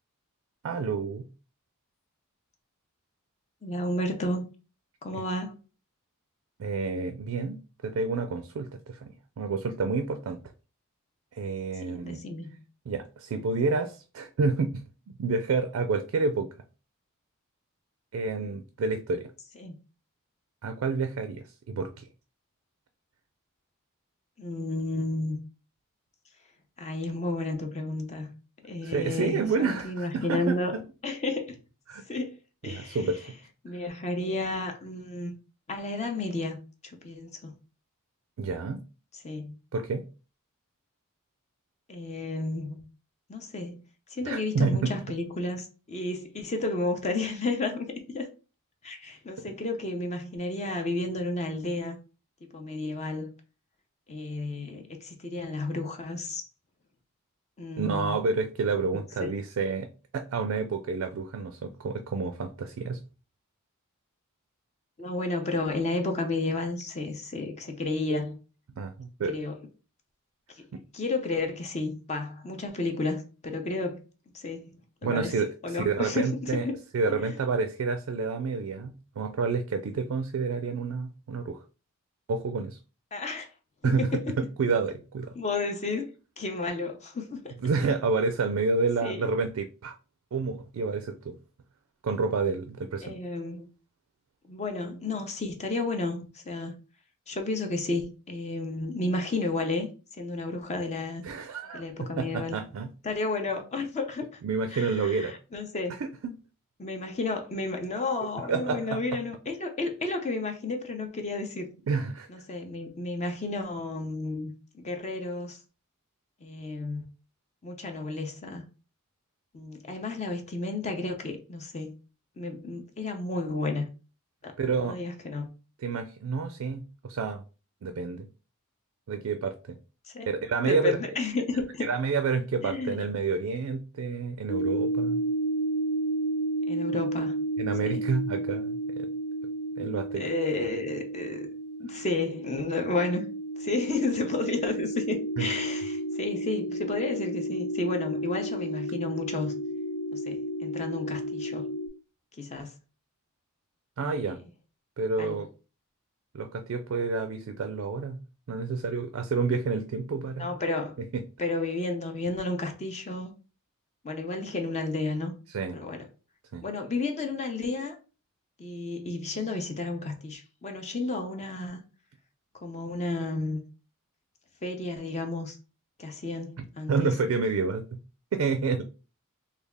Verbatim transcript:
Aló, Hola Humberto, ¿cómo eh, va? eh, bien, te traigo una consulta, Estefanía, una consulta muy importante. Sí, Eh, decime. ya, si pudieras viajar a cualquier época en- de la historia, Sí. ¿a cuál viajarías y por qué? Mm, Ay, es muy buena tu pregunta. Sí, sí, es Eh, ya me estoy buena. imaginando. Sí. Ya, súper, súper. Viajaría mm, a la Edad Media, yo pienso. Ya, Sí. ¿por qué? Eh, no sé, siento que he visto muchas películas y, y siento que me gustaría la Edad Media. No sé, creo que me imaginaría viviendo en una aldea tipo medieval. Eh, existirían las brujas. No, Mm, pero es que la no pregunta sé. dice a a una época y las brujas no son como, es como fantasías. No, bueno, pero en la época medieval se, se, se creía, Ah, pero- creo. Que- quiero creer que sí, va, muchas películas, pero creo que sí, me Bueno, si, parece, ¿o si no? de repente, si de repente aparecieras en la Edad Media, lo más probable es que a ti te considerarían una, una bruja. Ojo con eso. Cuidado ahí, cuidado. Vos decís, qué malo. Aparece al medio de la, de Sí. repente y ¡pa! Humo, y apareces tú, con ropa del, del presente. Eh, bueno, no, sí, estaría bueno. O sea, yo pienso que sí. Eh, me imagino igual, ¿eh? Siendo una bruja de la, de la época medieval. Estaría bueno. Me imagino en la hoguera. No sé. Me imagino, me ima- no, no, en la hoguera no. Es lo, es, es lo que me imaginé, pero no quería decir. No sé, me, me imagino mm, guerreros, eh, mucha nobleza. Mm, Además, la vestimenta creo que, no sé, me- mm, era muy buena. No, no Pero, digas que no. ¿te imaginas? No, sí, o sea, depende de qué parte. Sí, Era Edad Media, pero, depende. Edad Media, pero ¿en qué parte? ¿En el Medio Oriente? ¿En Europa? En Europa, ¿En sí. América? Acá, en, en los aztecas. Eh, eh, sí, no, bueno, sí, se podría decir. Sí, sí, se podría decir que sí. Sí, bueno, igual yo me imagino muchos, no sé, entrando a un castillo, quizás. Ah, ya. eh, Pero al- los castillos puedes ir a visitarlo ahora. No es necesario hacer un viaje en el tiempo para. no, pero, pero viviendo, viviendo en un castillo. Bueno, igual dije en una aldea, ¿no? Sí, Pero bueno. sí. Bueno, viviendo en una aldea y, y yendo a visitar a un castillo. Bueno, yendo a una, como una mm, feria, digamos, que hacían Una antes. feria medieval.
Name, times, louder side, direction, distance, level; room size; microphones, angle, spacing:
voice 1, 0.6-1.3 6.6-7.6 7.8-10.4 11.3-12.2 12.9-14.9 15.2-16.5 18.1-19.3 20.6-22.1 28.8-30.8 31.9-32.0 32.6-33.2 38.4-38.8 39.7-40.0 44.3-44.9 49.5-49.6 57.8-63.0 68.8-69.4 70.7-70.8 75.0-76.6 76.9-81.6 82.3-82.8 83.8-85.3 87.6-89.9 90.3-91.4 92.0-93.2 101.2-102.9 104.4-105.4 105.9-106.4 108.4-109.0 111.9-112.3 124.6-125.0 125.8-127.4 127.8-128.3 129.1-129.8 130.3-131.0 131.8-135.2 137.6-139.1 139.8-140.3 145.4-145.5 154.0-154.4 155.0-155.5 156.3-158.2 158.5-160.5 161.0-161.2 165.5-165.7 166.5-166.6 176.9-177.9 178.3-178.8, right 4 dB, 70° right, 0.4 m, -29 dB
voice 2, 3.6-4.4 5.0-5.6 11.8-12.6 19.6-19.7 24.4-25.4 26.8-28.3 28.6-30.7 31.0-31.6 32.1-32.3 32.6-33.0 33.6-35.3 35.7-36.6 36.8-37.5 39.2-39.5 41.9-42.8 43.3-43.8 44.1-48.3 48.8-52.0 52.5-53.3 54.1-56.4 57.6-58.2 58.9-59.3 65.0-68.4 69.3-69.5 70.6-74.0 74.3-75.3 75.6-76.7 83.1-83.5 83.8-84.2 85.4-86.1 86.4-87.5 89.0-89.3 93.0-93.7 94.4-96.8 97.3-99.9 100.2-101.2 101.7-102.6 103.0-104.4 104.7-105.9 106.8-111.7 112.3-115.6 116.4-117.0 117.6-118.7 119.5-121.9 122.4-123.9 124.4-124.5 124.8-125.5 130.1-130.3 130.6-131.9 132.6-133.0 136.7-137.3 137.8-138.0 140.1-141.5 141.8-143.3 143.6-149.5 150.1-151.7 152.4-152.7 154.0-154.1 155.2-155.3 160.4-160.9 161.4-163.3 164.0-165.3 165.7-166.1 166.6-168.0 168.6-171.8 172.6-173.6 174.6-175.6 176.0-177.1, left 2 dB, 30° left, 0.5 m, -32 dB
sound 1, 134.5-151.9, right 1 dB, 80° left, 1.2 m, -32 dB
3.3 x 2.3 x 3.5 m
head